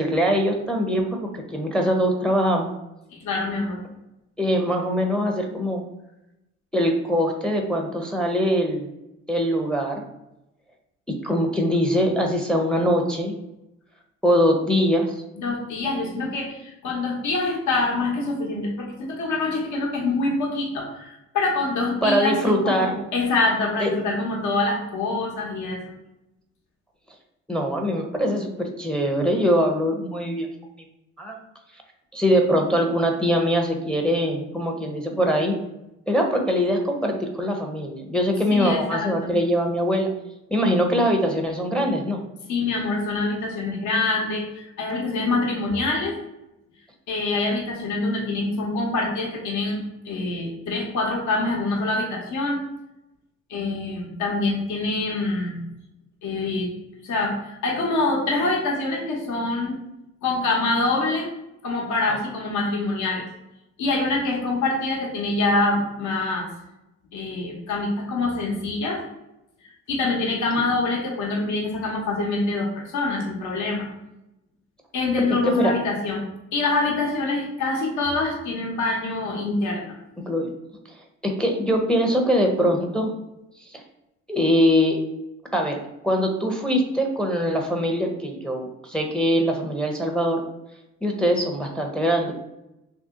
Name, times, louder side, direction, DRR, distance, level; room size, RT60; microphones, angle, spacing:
voice 1, 0.0-2.7 4.4-5.8 6.7-8.9 9.3-10.0 11.1-13.3 14.2-15.2 22.0-22.9 23.8-23.9 27.5-30.5 31.2-31.4 32.1-35.6 36.1-40.1 40.5-42.2 62.1-62.2 75.2-75.7 80.3-80.5 80.9-81.0 81.2-83.1 83.6-83.8 84.3-85.0 85.5-90.4 91.0-92.5, equal, 5° left, 2 dB, 0.5 m, -22 dB
voice 2, 3.1-3.8 15.4-25.9 38.5-39.3 42.5-46.2 47.1-52.6 53.5-55.6 56.2-56.7 57.0-59.8 60.2-61.3 61.6-63.2 63.8-66.5 67.1-69.0 69.9-73.9 74.9-76.2 76.5-80.0, left 3 dB, 75° left, -1 dB, 0.9 m, -25 dB
2.9 x 2.7 x 3.6 m, 0.92 s
cardioid pair, 90°, 30 cm